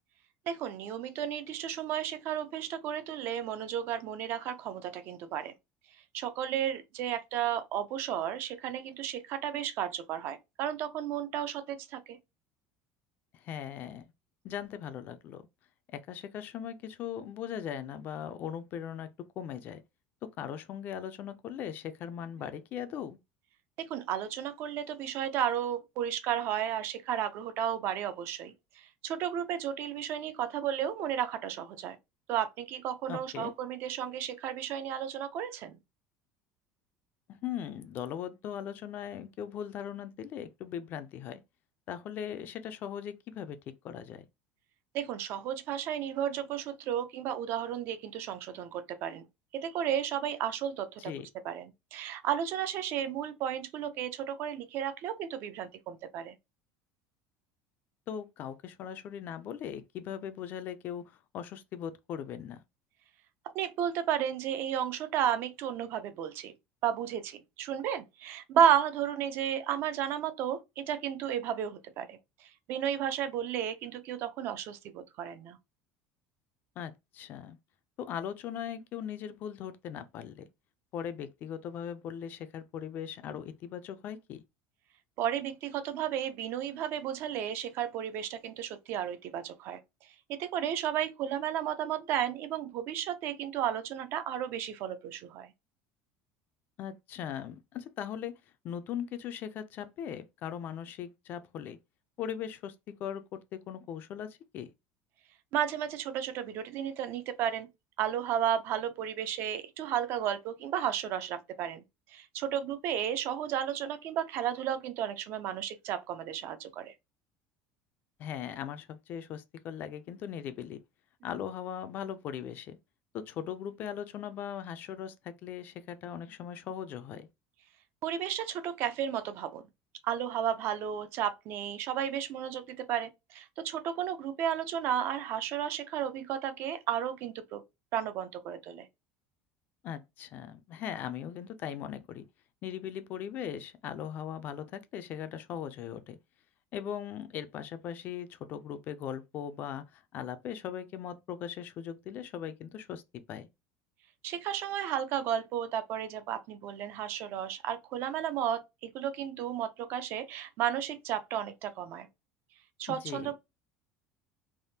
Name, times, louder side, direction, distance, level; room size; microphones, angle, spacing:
voice 1, 0.5-5.5 6.1-12.2 23.8-32.0 32.3-35.8 44.9-49.2 49.5-51.1 51.4-56.3 63.4-66.5 66.8-75.6 85.2-89.8 90.3-95.5 105.5-107.7 108.0-111.8 112.1-116.9 128.0-129.6 130.0-137.6 137.9-138.9 154.2-162.1 162.8-163.4, right 9 dB, 45° right, 0.4 m, -33 dB
voice 2, 13.3-14.0 14.4-15.4 15.9-19.8 20.2-23.2 33.1-33.5 37.3-41.4 41.9-44.3 51.0-51.3 58.1-62.6 76.8-77.6 78.0-80.4 80.9-84.4 96.8-98.4 98.6-101.8 102.2-104.7 118.2-120.8 121.2-122.8 123.1-127.3 139.8-142.2 142.6-146.2 146.7-153.5 162.9-163.3, left 9 dB, 35° left, 0.3 m, -39 dB
3.3 x 2.1 x 2.7 m
cardioid pair, 170°, 5 cm